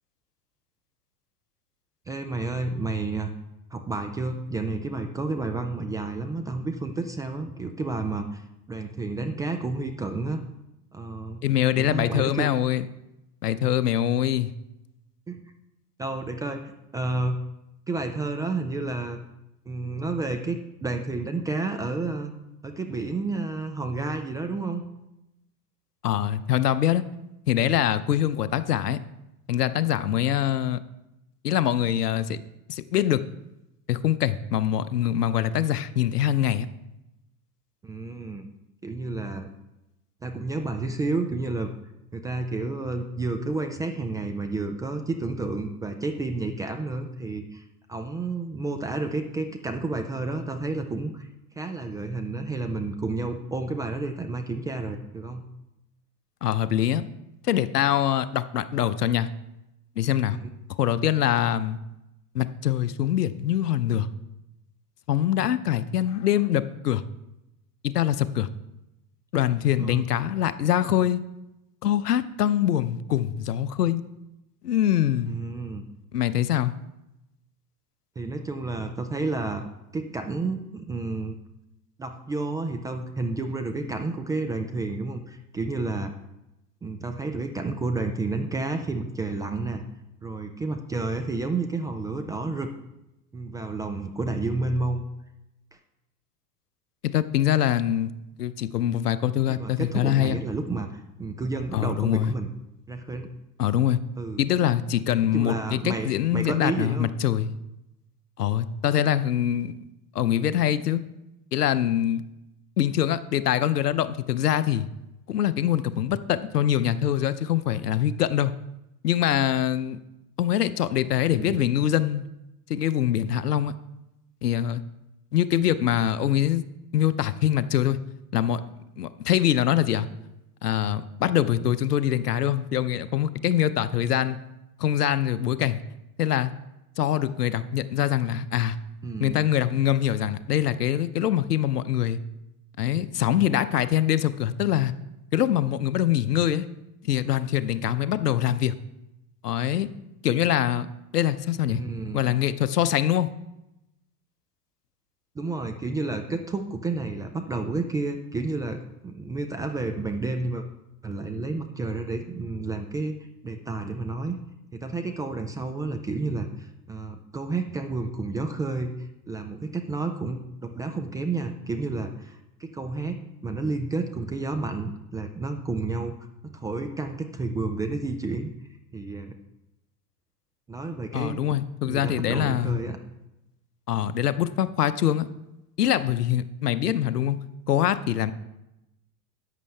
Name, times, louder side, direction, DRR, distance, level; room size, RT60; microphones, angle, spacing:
voice 1, 2.1-3.3 3.7-10.4 10.9-11.4 11.8-12.5 15.3-15.4 16.0-17.4 17.9-19.3 19.7-22.3 22.6-24.9 37.8-38.5 38.8-39.5 40.2-41.7 42.1-47.6 47.9-51.3 51.6-55.4 60.3-60.4 69.8-70.1 75.3-75.9 78.2-79.6 79.9-81.4 82.0-86.1 86.8-89.8 90.2-92.7 93.3-95.1 99.5-102.5 102.9-103.3 104.2-104.5 105.3-107.1 121.3-121.6 139.0-139.4 151.7-152.2 155.4-160.7 161.0-163.2 163.4-164.4 164.7-176.1 176.4-178.5 178.9-179.4 180.7-181.4 181.9-183.0, right 3 dB, 10° right, 5 dB, 0.3 m, -30 dB
voice 2, 11.4-12.9 13.4-14.5 26.0-27.0 27.5-29.0 29.5-30.8 31.4-32.4 32.7-33.2 33.9-36.7 56.4-57.1 57.5-59.3 60.0-60.4 60.8-61.8 62.3-64.1 65.1-67.0 67.8-68.5 69.3-71.2 71.8-74.0 74.6-75.4 76.1-76.7 97.0-98.1 98.4-100.4 101.7-102.3 103.6-104.0 104.4-107.6 108.4-109.7 110.1-111.0 111.5-112.2 112.8-114.9 115.3-118.5 119.0-120.0 120.4-122.2 122.7-123.7 124.4-124.8 125.3-126.6 126.9-128.0 128.3-128.6 129.0-130.1 130.6-134.4 134.8-135.8 136.2-136.5 137.0-138.8 139.2-142.2 142.8-144.9 145.3-146.7 147.0-148.7 149.4-149.9 150.2-150.9 151.1-151.8 152.1-153.3 181.1-182.8 183.9-185.3 185.8-187.4 187.7-188.3, left 11 dB, 80° left, 14 dB, 0.7 m, -24 dB
13.5 x 9.4 x 3.4 m, 0.90 s
hypercardioid pair, 90°, 46 cm